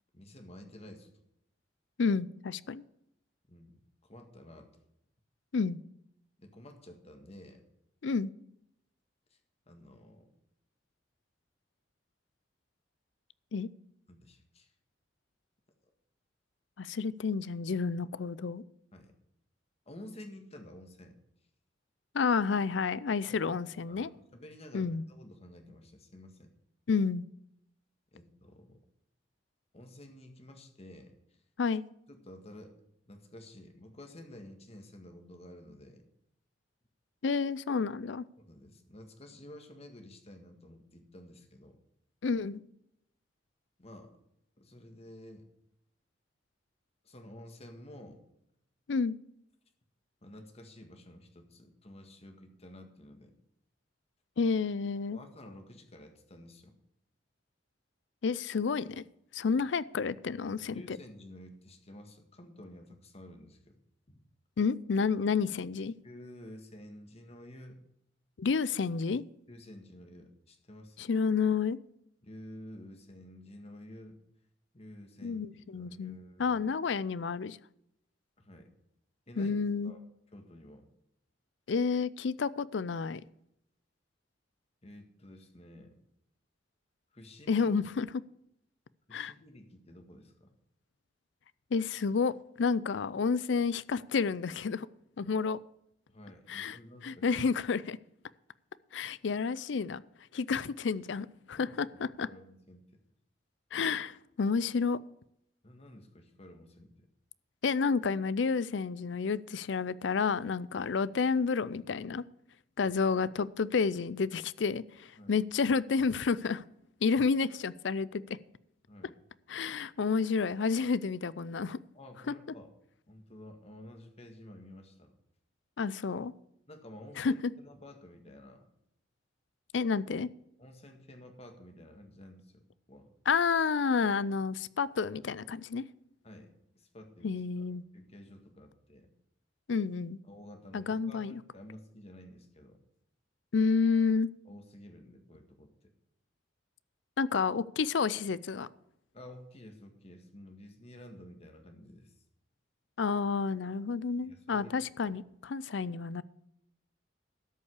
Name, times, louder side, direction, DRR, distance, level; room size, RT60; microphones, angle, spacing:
voice 1, 0.1-1.1 3.5-4.7 6.4-7.6 9.3-9.4 9.7-10.3 14.1-14.7 18.9-19.1 19.9-21.2 23.3-26.5 28.1-28.8 29.7-31.4 32.1-32.8 33.1-36.1 38.4-41.8 43.8-44.1 44.6-45.4 47.0-48.2 50.2-53.3 55.1-56.8 60.6-63.8 64.1-64.2 66.0-67.9 69.5-71.1 72.2-74.2 74.7-76.7 78.4-78.7 79.3-80.0 80.3-80.9 84.8-86.0 87.1-87.7 89.1-90.5 96.1-97.3 101.6-101.8 102.3-102.8 105.6-107.1 112.8-113.0 115.2-115.4 118.9-119.2 121.9-122.7 123.1-125.1 126.7-128.7 130.6-133.1 136.2-139.1 140.3-142.8 144.5-145.9 149.1-152.1 154.2-154.7 155.0-155.2, left 1 dB, 35° left, 5 dB, 1.8 m, -51 dB
voice 2, 2.0-2.8 5.5-5.8 8.0-8.3 13.5-13.7 16.8-18.6 22.1-24.1 24.7-25.0 26.9-27.2 31.6-31.8 37.2-38.2 42.2-42.6 48.9-49.1 54.4-55.2 58.2-59.0 59.3-61.0 64.6-65.9 68.4-69.2 71.0-71.8 75.2-77.6 79.4-79.9 81.7-83.2 87.5-88.1 89.1-89.3 91.7-94.9 95.2-95.6 96.5-96.8 97.0-98.0 98.9-100.0 100.3-102.3 103.7-105.0 107.6-112.2 112.8-116.6 117.0-118.4 119.5-121.8 125.8-126.3 127.2-127.3 129.7-130.3 133.3-135.8 137.2-137.8 139.7-140.2 140.7-141.4 143.5-144.3 147.2-148.7 153.0-156.2, left 5 dB, 70° left, 19 dB, 0.5 m, -30 dB
13.0 x 5.6 x 8.2 m, 0.78 s
head